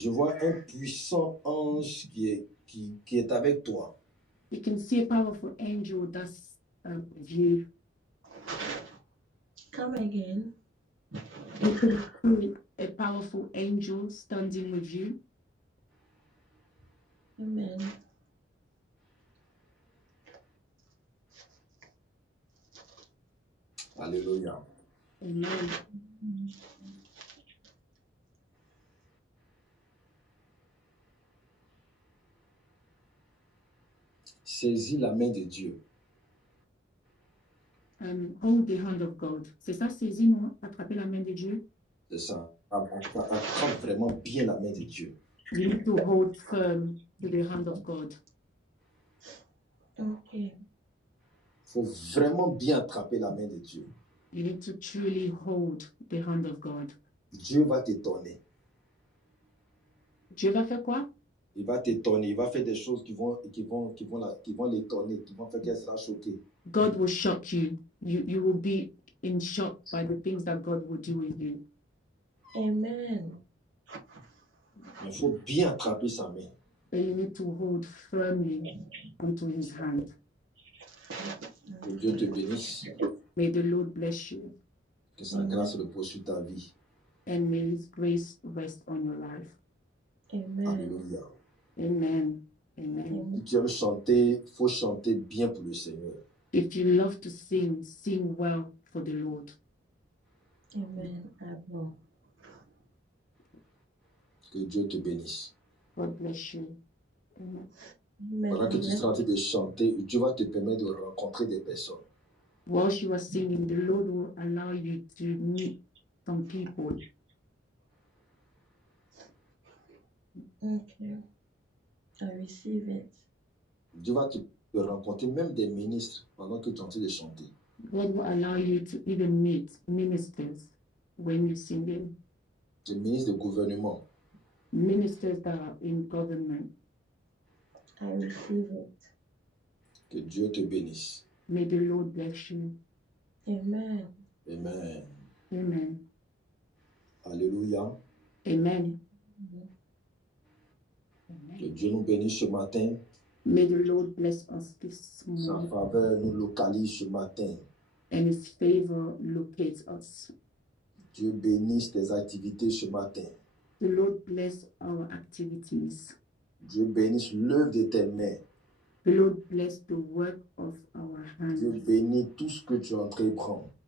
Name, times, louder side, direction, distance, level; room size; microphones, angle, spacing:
voice 1, 0.0-2.4 2.7-3.9 24.0-24.6 26.8-26.9 34.5-35.7 42.1-45.1 51.7-53.8 57.3-58.4 61.5-66.3 69.9-70.0 72.4-72.6 75.0-76.5 81.8-82.9 85.2-86.7 90.8-91.2 93.5-96.2 104.5-105.5 108.5-112.0 123.9-124.4 124.7-127.5 132.8-134.0 140.1-141.2 144.5-145.3 147.2-147.9 151.6-153.0 155.4-157.6 161.1-163.3 166.6-168.4 171.6-173.7, right 2 dB, ahead, 2.9 m, -30 dB
voice 2, 4.5-6.4 6.8-7.6 11.6-12.0 12.2-15.2 25.2-25.7 38.0-41.6 45.5-48.1 54.3-56.9 60.4-61.1 66.7-68.9 69.2-71.6 74.8-74.9 76.9-78.7 79.2-80.1 83.4-84.5 87.3-89.5 91.8-92.4 92.8-93.3 96.5-98.7 98.9-99.5 101.0-101.1 106.0-106.8 107.4-107.6 112.7-115.7 116.3-117.0 120.3-120.4 127.9-130.6 131.2-132.1 134.7-136.7 141.5-142.7 145.5-146.0 148.4-149.0 151.3-151.8 153.4-155.7 158.1-160.3 163.8-166.1 169.0-171.7, left 2 dB, 40° left, 0.7 m, -30 dB
voice 3, 8.2-9.0 9.6-10.5 11.1-12.0 17.4-18.0 20.3-20.4 21.3-21.4 22.7-23.0 24.1-24.4 25.4-27.4 43.3-43.8 45.9-46.0 46.5-46.6 47.2-47.3 49.2-49.4 50.0-50.6 72.5-73.4 73.9-74.3 74.8-75.1 78.6-79.1 80.6-83.1 85.3-85.8 90.3-91.0 93.1-93.4 100.7-101.9 102.4-102.6 107.7-107.9 108.2-109.0 115.6-115.7 119.1-119.3 119.6-120.0 120.6-121.2 122.2-123.0 138.0-138.8 143.5-144.1 149.4-149.7, right 2 dB, 85° right, 1.3 m, -36 dB
5.1 x 3.1 x 2.6 m
head